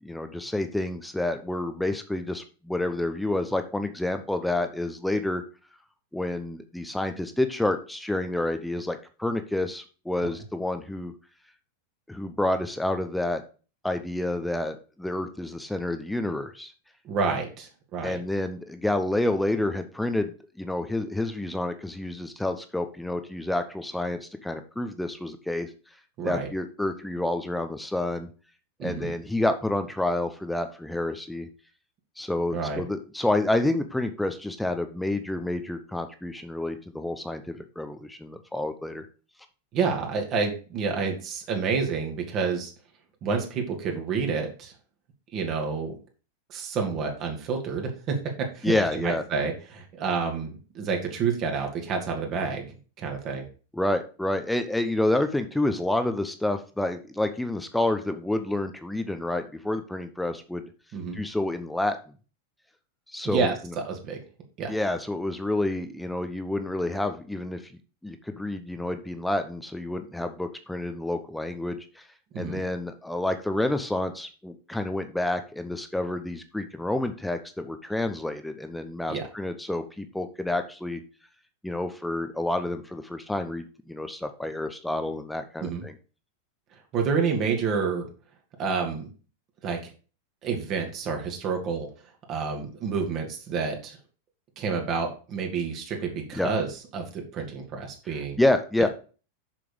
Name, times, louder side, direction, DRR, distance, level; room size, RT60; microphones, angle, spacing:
voice 1, 0.0-5.4 6.1-11.1 12.1-13.4 13.8-16.7 18.0-25.7 26.2-28.3 28.8-31.5 32.2-39.1 48.6-49.2 53.7-60.6 61.1-62.0 63.1-63.8 64.7-67.6 68.0-72.0 72.4-81.0 81.6-86.0 96.3-96.5 98.1-98.9, left 1 dB, 5° left, 8 dB, 1.0 m, -29 dB
voice 2, 17.0-18.2 26.2-26.5 28.8-29.1 32.5-32.8 39.7-42.7 43.2-44.7 45.3-46.0 46.5-48.2 48.5-53.5 60.9-61.2 63.2-64.2 64.6-64.7 72.3-72.6 79.1-79.3 85.6-85.8 86.9-88.1 88.6-89.1 89.6-89.8 90.4-91.9 92.3-94.0 94.6-98.4, right 5 dB, 35° right, 2 dB, 2.6 m, -29 dB
7.2 x 6.9 x 5.0 m, 0.36 s
figure-of-eight pair, 90°, 0 cm